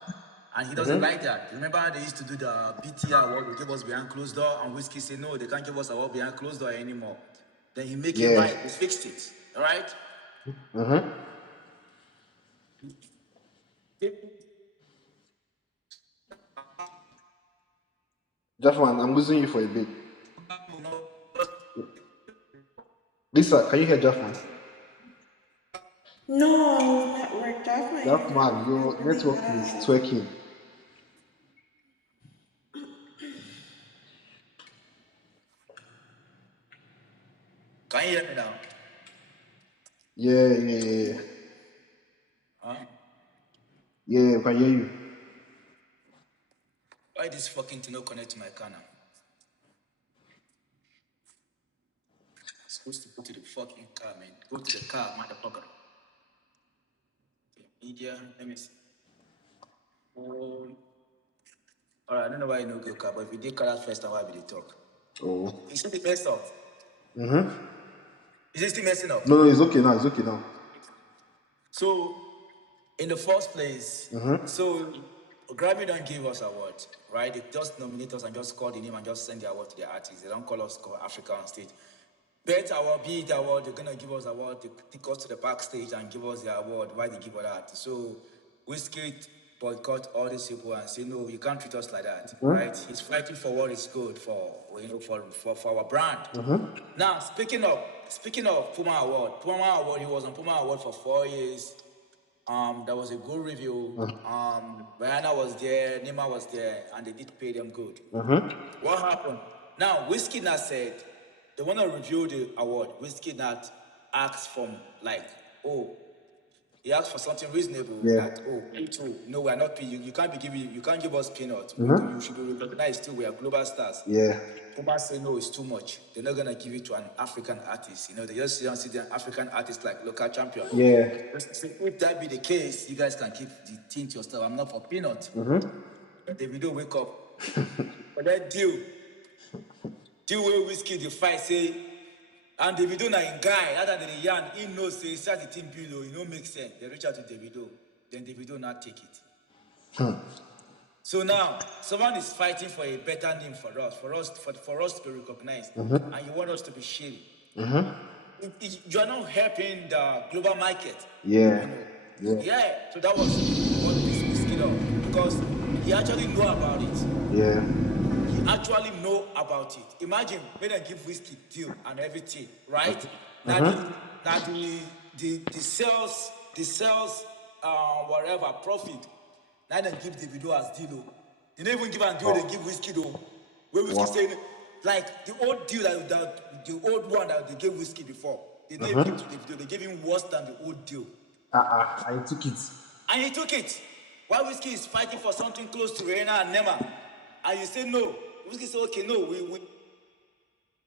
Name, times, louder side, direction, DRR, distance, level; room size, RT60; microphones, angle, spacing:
voice 1, 0.5-7.2 7.8-9.8 12.8-12.9 14.0-14.3 16.6-16.9 20.4-21.0 21.3-21.5 37.9-38.6 40.3-41.3 42.6-42.9 47.2-48.8 52.7-55.6 57.8-58.7 60.2-60.8 62.1-64.6 65.7-66.4 68.5-69.2 71.7-72.1 73.0-74.1 74.5-75.0 75.5-76.7 77.1-81.7 82.5-84.7 85.0-88.2 88.7-89.1 89.6-96.3 97.0-97.8 98.1-101.7 102.5-104.0 104.2-107.9 108.8-109.4 109.8-110.9 111.6-113.6 114.1-115.3 115.6-115.9 116.8-124.0 124.8-130.7 131.3-135.3 136.3-137.1 138.2-138.8 140.3-141.8 142.6-147.7 148.1-148.9 151.0-151.6 151.8-155.7 156.1-157.2 158.4-161.0 161.6-161.8 162.4-163.4 163.8-164.8 165.1-165.4 165.8-167.1 168.3-173.0 173.4-174.0 174.2-176.3 176.6-177.2 177.6-179.0 179.7-181.1 181.6-183.2 183.7-184.4 184.8-188.4 188.7-191.1 193.1-193.8 194.3-196.8 197.4-198.1 198.4-199.6, right 4 dB, 70° right, 10 dB, 0.5 m, -30 dB
voice 2, 3.0-3.3 8.2-8.5 10.7-11.1 18.6-19.9 23.3-24.4 28.0-30.3 40.2-41.2 44.1-44.9 54.7-54.8 65.2-65.5 67.2-67.6 69.3-70.4 74.1-74.4 92.4-92.6 96.3-96.7 104.0-104.1 108.1-108.5 118.0-118.3 121.8-122.1 124.1-124.4 130.6-131.2 135.4-135.7 137.4-137.9 139.5-139.9 149.9-150.2 155.8-156.0 157.6-157.9 161.2-161.7 162.2-162.4 167.3-167.7 173.5-173.7 174.3-174.4 182.2-182.4 183.9-184.1 188.8-189.1 191.5-192.7, left 3 dB, 30° left, 8 dB, 0.3 m, -23 dB
voice 3, 26.3-28.4 28.7-29.9 32.7-32.9 33.2-33.8 41.0-41.1, left 2 dB, 55° left, 0 dB, 0.9 m, -26 dB
sound 1, 163.2-168.5, equal, 5° right, 1.0 m, -27 dB
16.0 x 11.0 x 6.4 m, 2.2 s
head